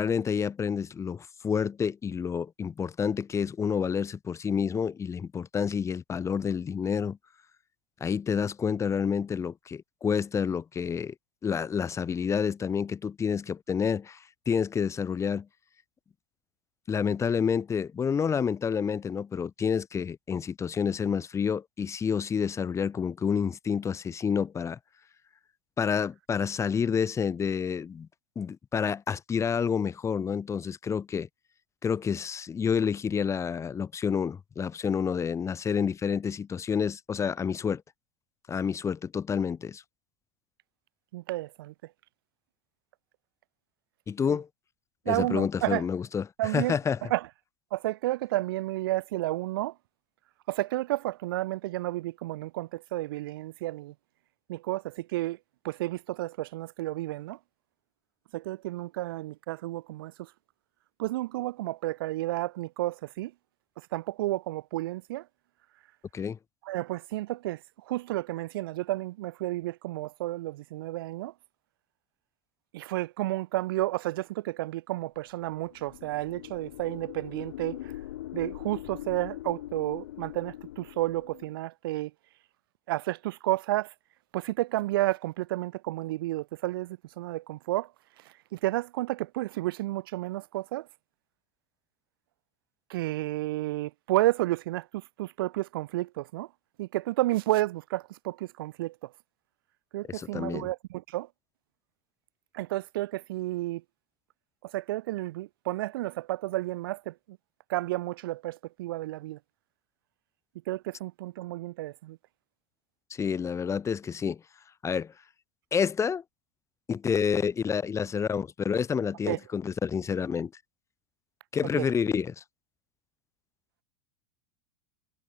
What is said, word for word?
Realmente ahí aprendes lo fuerte y lo importante que es uno valerse por sí mismo y la importancia y el valor del dinero. Ahí te das cuenta realmente lo que cuesta, lo que la las habilidades también que tú tienes que obtener, tienes que desarrollar. Lamentablemente, bueno, no lamentablemente, ¿no? Pero tienes que en situaciones ser más frío y sí o sí desarrollar como que un instinto asesino para para para salir de ese de d para aspirar a algo mejor, ¿no? Entonces, creo que creo que es yo elegiría la la opción uno, la opción uno de nacer en diferentes situaciones, o sea, a mi suerte, a mi suerte, totalmente eso. Interesante. ¿Y tú? La Esa uno, pregunta o fue sea, me gustó. también, o sea, creo que también me iría hacia la uno. O sea, creo que afortunadamente yo no viví como en un contexto de violencia ni, ni cosas, así que pues he visto otras personas que lo viven, ¿no? O sea, creo que nunca en mi casa hubo como esos, pues nunca hubo como precariedad ni cosas así. O sea, tampoco hubo como opulencia, Okey, pero pues siento que es justo lo que mencionas. Yo también me fui a vivir como solo a los diecinueve años y fue como un cambio, o sea, yo siento que cambié como persona mucho, o sea, el hecho de estar independiente, de justo ser auto, mantenerte tú solo, cocinarte, hacer tus cosas, pues sí te cambia completamente como individuo, te sales de tu zona de confort y te das cuenta que puedes vivir sin mucho menos cosas, que puedes solucionar tus, tus propios conflictos, ¿no? Y que tú también puedes buscar tus propios conflictos. Creo que eso sí también. maduras mucho. Entonces creo que sí, o sea, creo que el vi- ponerte en los zapatos de alguien más te cambia mucho la perspectiva de la vida. Y creo que es un punto muy interesante. Sí, la verdad es que sí. A ver, esta y te y la y la cerramos, pero esta me la Ok, tienes que contestar sinceramente. ¿Qué ok. preferirías?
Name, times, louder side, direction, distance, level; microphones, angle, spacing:
voice 1, 0.0-7.2 8.0-11.1 11.4-14.2 14.5-15.5 16.9-24.8 25.8-28.1 28.3-31.3 31.8-37.8 38.5-39.8 44.1-44.5 45.1-46.2 46.5-47.0 66.1-66.4 100.1-100.7 113.1-114.4 114.8-115.1 115.7-116.2 116.9-120.5 121.5-122.4, left 6 dB, 25° left, 3.1 m, -29 dB
voice 2, 41.1-41.7 45.1-45.8 46.4-46.8 47.0-47.3 47.7-49.7 50.5-53.9 54.5-55.4 55.6-57.4 58.3-60.3 61.0-63.3 63.9-65.3 66.7-67.6 67.9-71.3 72.7-77.8 78.3-82.1 82.9-83.9 84.3-87.9 88.5-90.9 92.9-96.5 96.8-99.1 99.9-101.3 102.5-103.8 104.6-107.4 107.7-109.4 110.7-112.2 119.3-119.4 121.8-121.9, right 17 dB, 70° right, 3.4 m, -31 dB
sound 1, 75.4-81.6, left 14 dB, 75° left, 5.6 m, -42 dB
hypercardioid pair, 100°, 12 cm